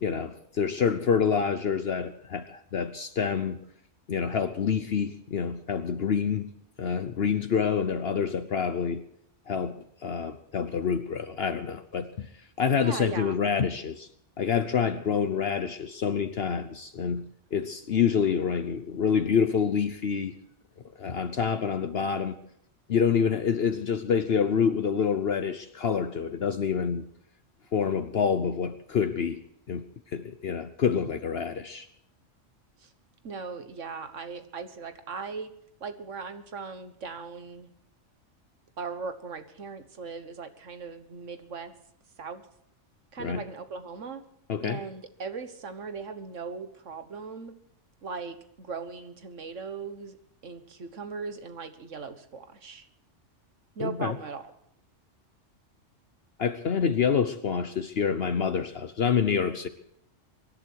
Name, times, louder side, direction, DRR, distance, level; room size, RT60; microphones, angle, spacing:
voice 1, 0.0-3.6 4.1-6.5 6.8-9.0 9.5-12.3 12.6-14.1 14.4-20.4 21.0-22.4 22.9-27.1 27.7-29.4 29.7-29.8 30.1-31.9 43.2-43.4 44.5-44.8 53.8-54.2 56.4-59.7, left 6 dB, 55° left, 10 dB, 1.0 m, -27 dB
voice 2, 12.8-13.3 32.8-32.9 33.2-35.5 35.8-37.7 38.8-41.7 42.2-42.4 43.1-44.2 44.6-47.5 48.0-52.8 53.8-54.5, right 5 dB, 80° right, 9 dB, 1.7 m, -38 dB
24.5 x 11.5 x 4.6 m, 0.75 s
omnidirectional pair, 1.3 m